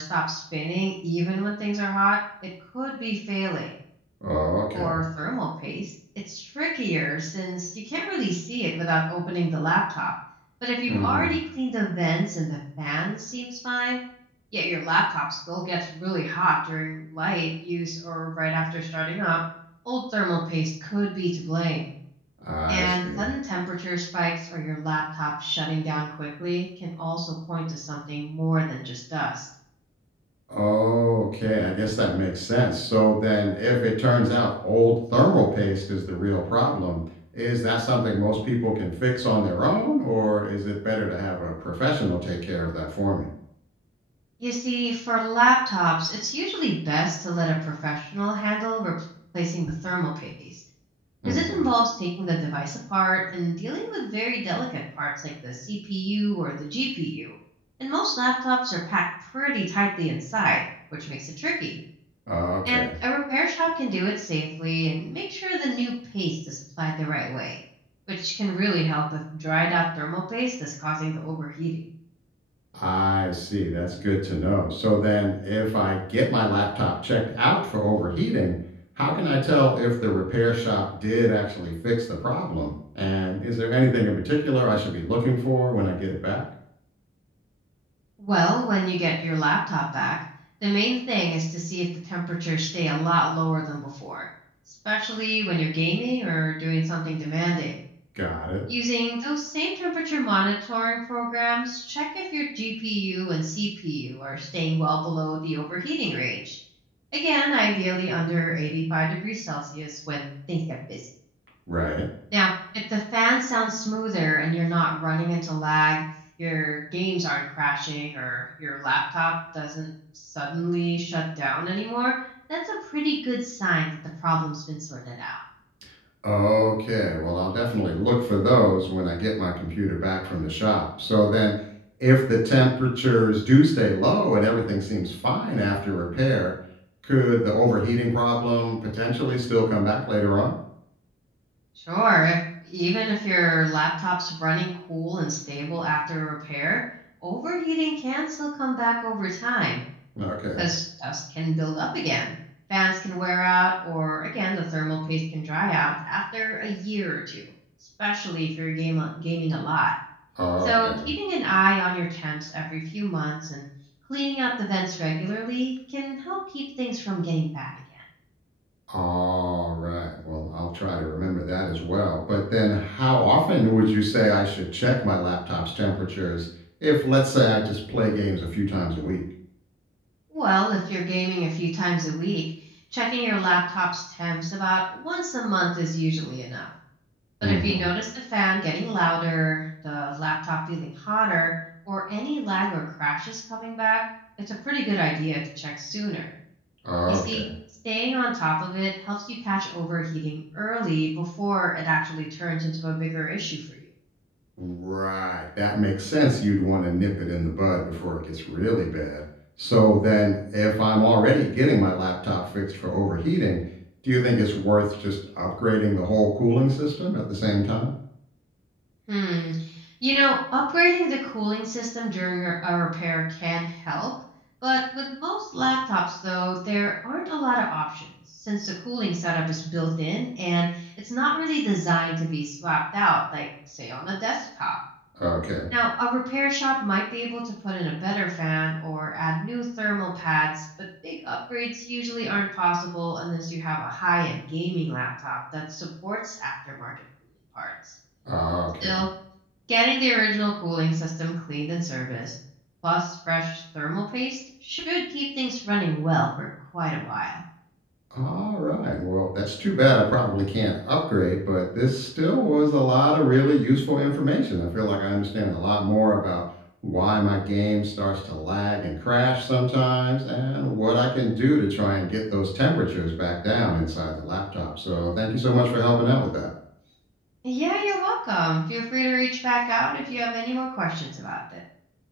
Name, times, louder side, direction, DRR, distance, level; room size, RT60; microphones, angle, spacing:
voice 1, 0.0-2.2 2.7-3.7 4.7-5.9 6.3-10.1 10.6-14.0 14.5-19.4 19.9-21.9 22.7-29.5 44.4-48.9 49.3-50.6 51.3-57.3 57.8-60.6 61.1-61.8 62.6-67.6 68.1-71.8 88.2-90.2 90.6-94.3 94.8-97.7 98.7-106.6 107.1-111.0 112.3-112.5 112.9-116.0 116.4-125.4 141.7-142.4 142.6-146.8 147.2-149.8 150.6-152.3 152.7-157.5 158.0-159.9 160.6-160.9 161.2-163.7 164.1-167.7 180.3-182.4 182.9-186.7 187.4-191.5 191.9-194.0 194.5-196.4 197.1-197.4 197.8-203.8 219.1-224.1 224.6-234.8 235.7-240.6 241.0-246.9 247.5-247.9 248.8-249.1 249.7-252.3 252.8-257.4 277.4-281.6, right 2 dB, 20° right, -5 dB, 0.4 m, -26 dB
voice 2, 4.2-4.9 10.9-11.3 22.4-23.2 30.5-37.0 37.3-43.3 51.2-51.6 62.3-62.9 72.7-78.5 79.0-86.4 98.2-98.6 111.7-112.1 126.2-131.5 132.0-136.5 137.0-140.5 150.2-150.6 160.4-161.0 168.9-176.5 176.8-179.2 187.4-187.9 196.8-197.4 204.6-209.2 209.6-213.6 214.0-217.9 235.2-235.7 248.3-248.9 258.1-266.4 266.8-276.5, equal, 60° right, -2 dB, 0.7 m, -23 dB
2.1 x 2.1 x 2.7 m, 0.62 s
head